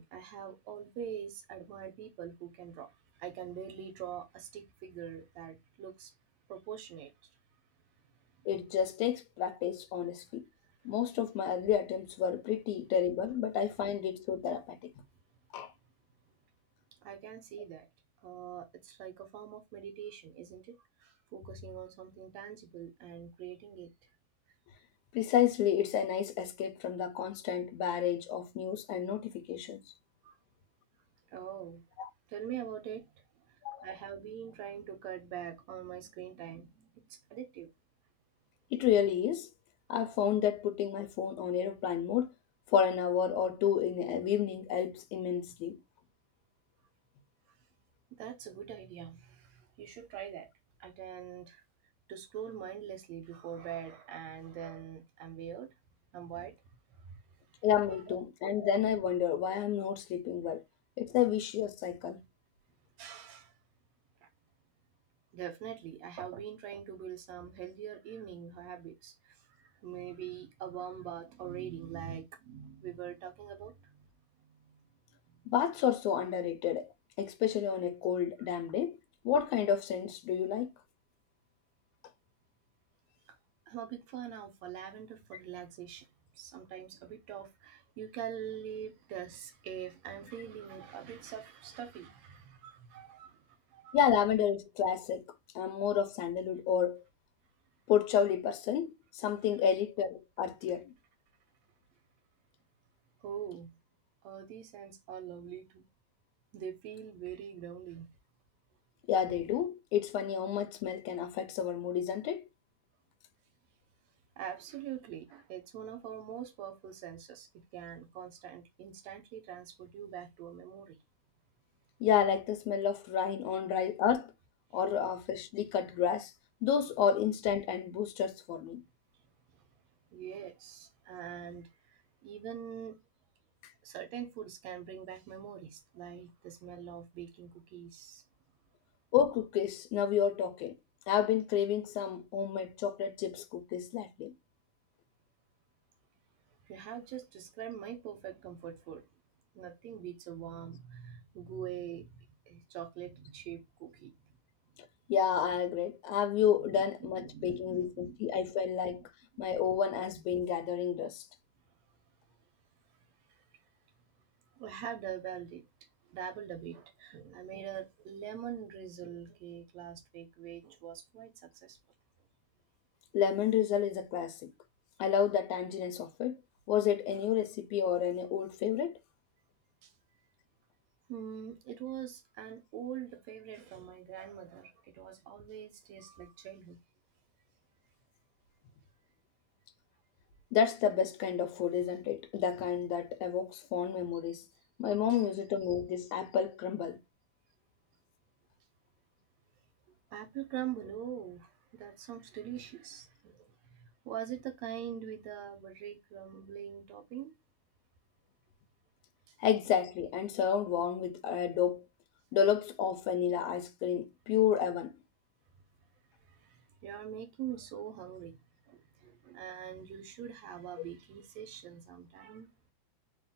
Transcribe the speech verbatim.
I have always admired people who can draw. I can barely draw a stick figure that looks proportionate. It just takes practice, honestly. Most of my early attempts were pretty terrible, but I find it so therapeutic. I can see that. Uh, it's like a form of meditation, isn't it? Focusing on something tangible and creating it. Precisely, it's a nice escape from the constant barrage of news and notifications. Oh, tell me about it. I have been trying to cut back on my screen time. It's addictive. It really is. I've found that putting my phone on aeroplane mode for an hour or two in the evening helps immensely. That's a good idea. You should try that. I tend to scroll mindlessly before bed and then I'm weird. I'm wired. Yeah, me too. And then I wonder why I'm not sleeping well. It's a vicious cycle. Definitely. I have been trying to build some healthier evening habits. Maybe a warm bath or reading like we were talking about. Baths are so underrated, especially on a cold, damp day. What kind of scents do you like? I'm a big fan of lavender for relaxation. Sometimes a bit of eucalyptus if I'm feeling a bit stuff- stuffy. Yeah, lavender is classic. I'm more of sandalwood or patchouli person, something a little earthier. Oh, uh, these scents are lovely too. They feel very grounding. Yeah, they do. It's funny how much smell can affect our mood, isn't it? Absolutely. It's one of our most powerful senses. It can constant, instantly transport you back to a memory. Yeah, like the smell of rain on dry earth or uh, freshly cut grass. Those are instant and boosters for me. Yes, and even certain foods can bring back memories, like the smell of baking cookies. Oh, cookies, now we are talking. I've been craving some homemade chocolate chips cookies lately. You have just described my perfect comfort food. Nothing beats a warm, gooey chocolate chip cookie. Yeah, I agree. Have you done much baking recently? I feel like my oven has been gathering dust. I have dabbled it, dabbled a bit. I made a lemon drizzle cake last week, which was quite successful. Lemon drizzle is a classic. I love the tanginess of it. Was it a new recipe or an old favorite? Hmm, it was an old favorite from my grandmother. It was always tastes like childhood. That's the best kind of food, isn't it? The kind that evokes fond memories. My mom used to make this apple crumble. Apple crumble, oh, that sounds delicious. Was it the kind with the buttery crumbling topping? Exactly, and served warm with a dope, dollops of vanilla ice cream, pure heaven. You are making me so hungry, and you should have a baking session sometime.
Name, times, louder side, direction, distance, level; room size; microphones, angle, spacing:
voice 1, 0.0-6.1 6.5-7.1 17.0-17.9 18.2-23.9 30.2-30.3 31.3-31.8 32.3-33.1 33.5-37.7 48.1-50.5 50.8-51.6 52.1-55.7 56.1-56.6 56.9-57.2 57.9-58.0 63.0-63.5 64.2-64.3 65.3-74.1 74.6-74.8 75.3-75.4 83.7-86.1 86.4-93.5 93.7-94.0 103.2-103.7 104.2-105.9 106.5-108.1 114.4-121.0 129.5-129.6 130.1-133.0 133.8-138.2 146.6-149.1 149.6-152.2 152.5-154.1 156.7-158.6 159.0-159.1 159.3-159.6 164.6-165.6 166.1-171.8 179.8-179.9 181.1-186.8 194.9-195.3 200.1-207.3 216.3-218.4 218.7-222.5, right 9 dB, 70° right, 2.0 m, -44 dB
voice 2, 8.5-10.5 10.9-14.9 15.5-15.7 25.1-29.8 32.0-32.1 33.7-33.9 38.7-39.5 39.9-42.3 42.7-45.8 57.6-60.6 61.0-62.2 75.5-76.9 77.2-79.0 79.3-80.7 93.9-95.3 95.6-97.0 97.9-100.9 109.1-112.4 122.0-124.3 124.7-126.3 126.6-128.8 139.1-140.7 141.1-144.3 155.1-159.0 159.4-161.3 173.1-174.5 175.0-176.4 176.7-179.0 190.5-194.4 194.8-197.0 209.4-211.8 212.3-214.9, left 8 dB, 85° left, 2.1 m, -30 dB
4.6 x 2.6 x 3.6 m
omnidirectional pair, 3.3 m